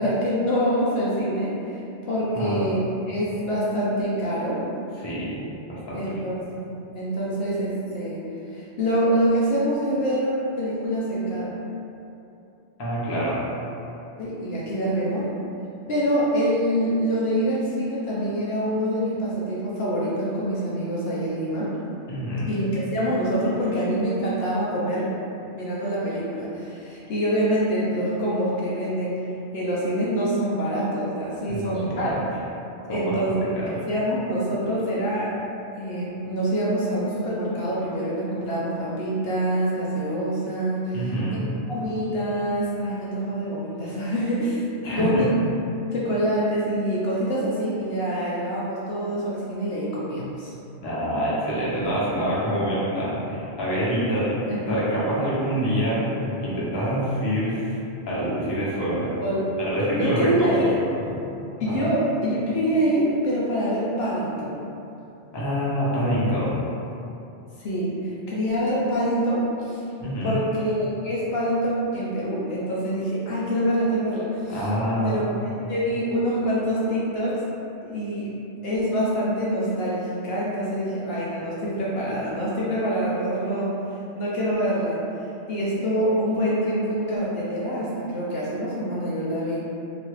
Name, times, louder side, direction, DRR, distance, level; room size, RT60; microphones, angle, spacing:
voice 1, 0.0-1.8 2.1-4.6 5.9-8.2 8.5-11.5 14.2-15.2 15.9-21.8 22.5-25.1 25.6-29.2 29.5-32.1 32.9-33.3 33.9-35.3 35.8-41.1 41.7-44.6 44.9-45.3 45.9-50.5 54.5-54.8 59.2-59.6 60.0-60.6 61.6-64.7 67.6-69.8 70.2-75.2 75.7-77.4 77.8-78.3 78.6-83.8 84.2-85.0 85.5-89.6, equal, 65° left, -7 dB, 0.8 m, -25 dB
voice 2, 2.4-2.7 5.0-5.4 5.7-6.2 12.8-13.4 22.1-22.6 31.5-32.2 32.9-33.4 33.7-33.8 40.9-41.4 44.8-45.2 50.8-54.4 54.7-57.8 58.1-59.1 59.6-61.1 61.7-61.9 65.3-66.5 70.0-70.4 74.5-75.2, equal, 30° left, -8 dB, 0.6 m, -26 dB
3.0 x 2.3 x 3.1 m, 2.8 s
omnidirectional pair, 1.2 m